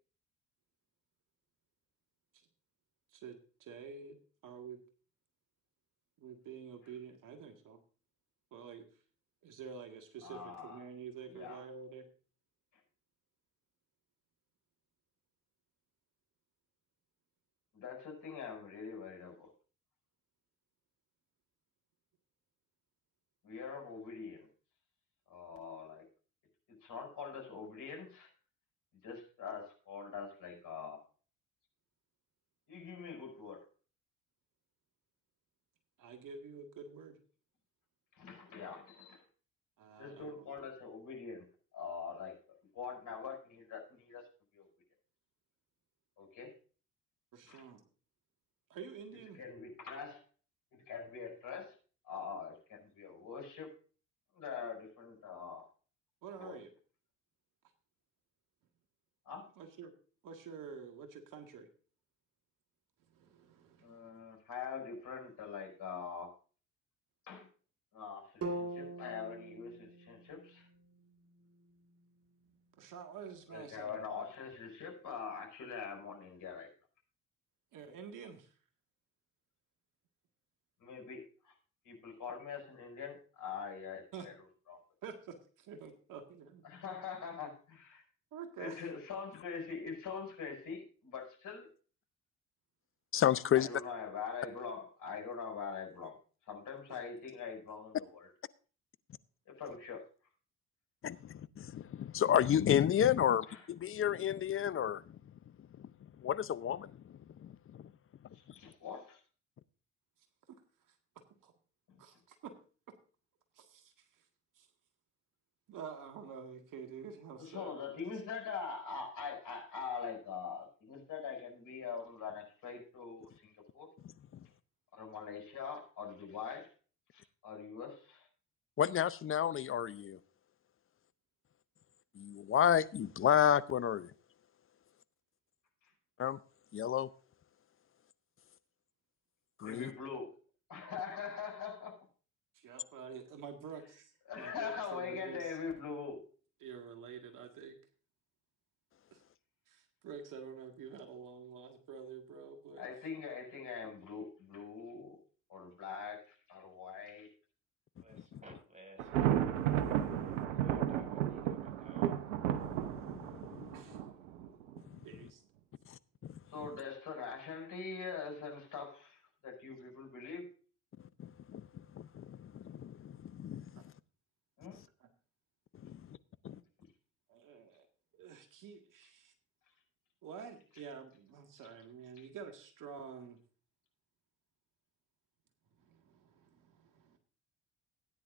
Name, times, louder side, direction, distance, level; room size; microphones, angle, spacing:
voice 1, 3.1-4.2 4.4-4.8 6.2-7.8 8.5-8.9 9.4-12.1 36.0-37.2 39.8-40.5 47.3-47.8 48.7-49.4 56.2-56.7 59.6-59.9 60.2-61.7 63.1-64.1 72.8-74.3 77.7-78.5 84.1-84.3 85.0-86.6 88.3-88.9 93.4-93.5 96.9-97.0 110.9-111.0 111.3-111.5 112.0-112.5 113.5-114.3 114.6-114.7 115.7-118.2 142.5-145.6 146.6-147.8 149.1-149.2 149.7-152.8 153.8-153.9 163.7-164.0 165.0-165.4 173.8-173.9 175.0-175.1 177.3-177.9 178.1-179.3 180.2-183.4 185.8-187.2, right 6 dB, 60° right, 1.9 m, -49 dB
voice 2, 10.2-10.8 11.3-11.6 17.7-19.5 23.4-24.4 25.3-26.1 26.7-28.3 29.0-31.0 32.7-33.6 38.2-39.2 40.0-41.5 41.7-42.4 42.7-44.2 44.5-44.7 46.2-46.5 47.5-47.6 49.4-50.2 50.7-51.7 52.1-53.7 54.4-55.7 56.4-56.6 59.3-59.5 63.8-66.3 67.3-67.5 67.9-70.6 73.5-76.7 80.8-81.5 81.8-84.3 84.7-84.8 86.6-88.0 88.6-91.7 93.5-96.2 96.5-98.3 99.5-100.1 103.5-103.6 108.3-109.2 111.9-112.0 117.4-123.9 124.9-126.7 127.1-128.3 139.6-140.4 140.7-142.0 144.3-146.2 152.8-155.2 155.5-157.3 166.5-170.5 174.6-174.8 182.2-182.3, left 6 dB, 60° left, 5.4 m, -44 dB
sound 1, 68.4-72.5, right 2 dB, 40° right, 2.1 m, -44 dB
voice 3, 93.1-93.7 101.0-105.2 105.8-105.9 106.2-107.9 128.8-130.2 132.1-134.1 136.2-136.4 136.7-137.1 139.6-139.9 158.1-158.4 159.5-160.4 162.7-163.7 164.9-165.0 165.9-166.3 171.2-173.8 175.8-176.2 176.4-176.6, left 9 dB, 35° left, 0.6 m, -32 dB
voice 4, 158.0-159.4 160.2-162.1, right 1 dB, 20° right, 5.8 m, -55 dB
Thunder, 159.0-164.8, right 11 dB, 80° right, 1.0 m, -34 dB
16.5 x 9.8 x 2.6 m
hypercardioid pair, 55°, 37 cm